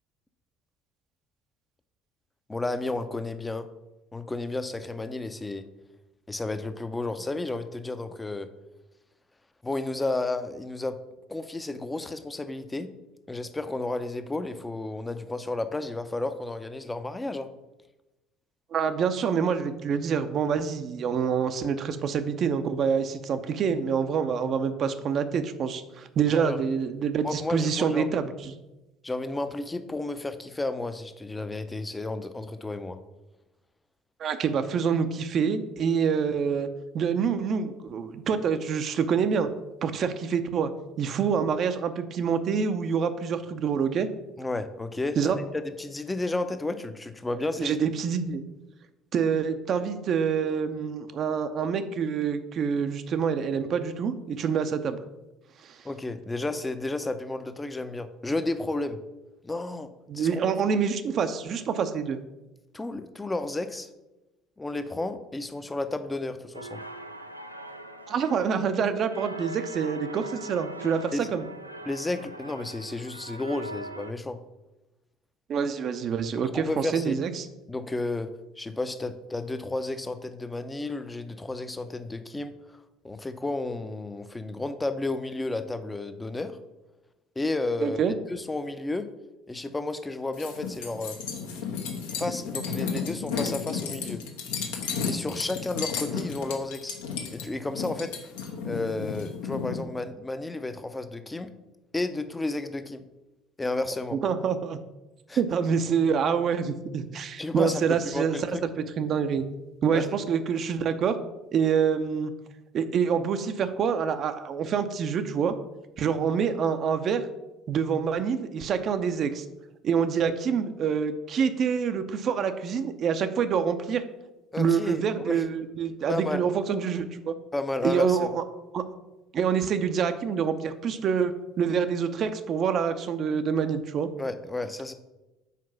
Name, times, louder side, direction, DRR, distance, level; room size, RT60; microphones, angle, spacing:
voice 1, 2.5-3.7 4.1-5.6 6.3-8.5 9.6-11.0 11.3-12.9 13.3-17.5 26.3-26.6 27.2-28.1 29.0-33.0 44.4-47.8 55.8-59.0 59.4-59.9 60.1-60.5 62.7-63.9 64.6-66.8 71.1-71.3 71.9-74.4 76.4-77.1 77.7-78.3 78.6-82.8 83.0-86.6 87.4-88.0 88.3-89.1 89.5-91.2 92.1-94.2 95.0-97.0 97.3-98.2 98.6-101.5 101.9-103.0 103.6-104.2 105.3-105.4 107.4-108.6 109.9-110.1 124.5-125.4 126.1-126.4 127.5-128.3 134.2-134.9, left 2 dB, 15° left, 10 dB, 0.6 m, -32 dB
voice 2, 18.7-28.5 34.2-36.7 36.9-39.5 39.8-40.7 41.0-44.1 45.2-45.4 47.6-48.4 49.1-55.0 55.6-55.8 60.1-62.2 68.1-71.4 75.5-77.5 87.8-88.1 104.1-104.8 105.4-108.5 108.8-109.5 109.8-111.2 111.5-112.3 112.7-115.5 116.0-117.2 117.7-119.5 119.8-124.0 124.6-127.3 127.8-128.4 128.7-128.8 129.3-134.1, right 6 dB, 45° right, 9 dB, 0.6 m, -26 dB
sound 1, 66.5-74.1, right 2 dB, 85° right, 0.4 m, -41 dB
sound 2, 90.3-99.8, left 6 dB, 65° left, 1.0 m, -33 dB
5.8 x 4.6 x 5.8 m, 1.0 s
figure-of-eight pair, 55°, 0 cm